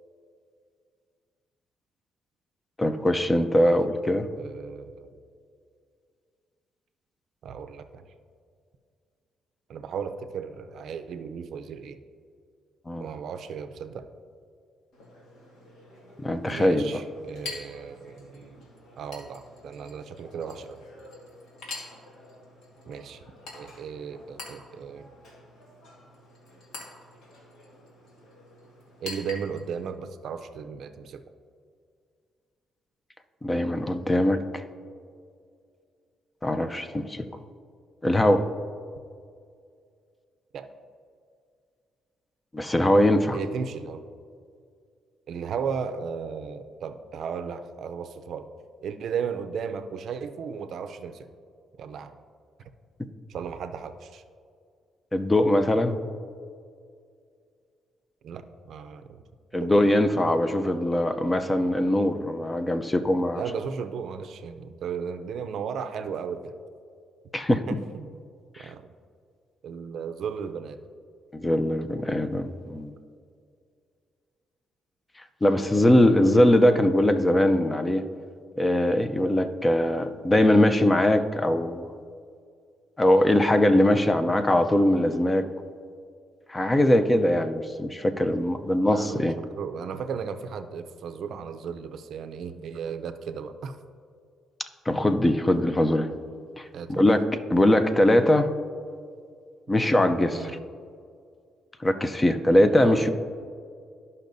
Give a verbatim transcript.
طيب خش انت اقول كده. آه، اقول لك ماشي. انا بحاول افتكر عيالي بيقولوا لي فوازير ايه، ما مم. بعرفش اجاوب تصدق. انت خايف بقى. ماشي. اه آه والله ده انا ده انا شكلي كده وحش قوي. ماشي. آه، آه، آه، آه. ايه اللي دايما قدامك بس متعرفش تم- تمسكه؟ دايما قدامك متعرفش تمسكه. الهوا. لا، بس الهوا ينفع. هي تمشي الهوا. الهوا آه طب هقول لك ابسطها لك. ايه اللي دايما قدامك وشايفه وما تعرفش تمسكه؟ يلا يا عم، ان شاء الله ما حد حوش. الضوء مثلا. لا آه. الضوء ينفع بشوف ال- مثلا النور اجي امسكه ما لا ده سوشيال ضوء، معلش يعني انت الدنيا منوره حلوه قوي كده. لا، الظل البني ادم. زي البني ادم. لا بس الظل الظل ده كان بيقول لك زمان عليه. آه، إيه يقول لك آه، دايما ماشي معاك او او ايه الحاجه اللي ماشيه معاك على طول من لازماك. حاجه زي كده يعني مش مش فاكر الم- لا بالنص انا مش ايه. فاكره، انا فاكر ان كان في حد فزوره عن الظل، بس يعني ايه هي جت كده بقى. طب خد دي خد الفازوري. آه، بيقول اتفضل. لك بيقول لك ثلاثه مشوا على الجسر. ركز فيها ثلاثه اه مشوا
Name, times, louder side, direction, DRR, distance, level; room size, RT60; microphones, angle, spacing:
voice 1, 2.8-4.3 12.9-13.1 16.2-16.9 33.4-34.6 36.4-37.2 38.0-38.5 42.5-43.4 55.1-56.0 59.5-63.4 67.3-67.6 68.6-68.7 71.3-72.9 75.4-78.1 78.6-81.9 83.0-85.5 86.5-89.3 94.9-96.1 96.6-96.7 96.9-98.5 99.7-100.4 101.8-103.1, left 1 dB, 20° left, 9 dB, 0.5 m, -21 dB
voice 2, 4.3-5.1 7.4-8.0 9.7-12.0 13.0-14.1 16.4-18.6 19.0-20.8 22.9-23.2 23.5-25.1 29.0-31.2 40.5-40.7 43.3-44.0 45.3-48.5 48.8-51.3 51.8-52.2 53.3-54.2 58.2-59.2 59.5-59.9 63.3-66.5 67.5-68.2 68.6-68.8 69.6-70.8 88.8-93.8 96.7-97.1 100.3-100.6 102.8-103.1, right 6 dB, 70° right, 9 dB, 0.5 m, -35 dB
Chink clink, 14.9-29.9, left 3 dB, 80° left, 1.9 m, -46 dB
13.5 x 5.4 x 2.6 m, 2.2 s
cardioid pair, 90°, 0 cm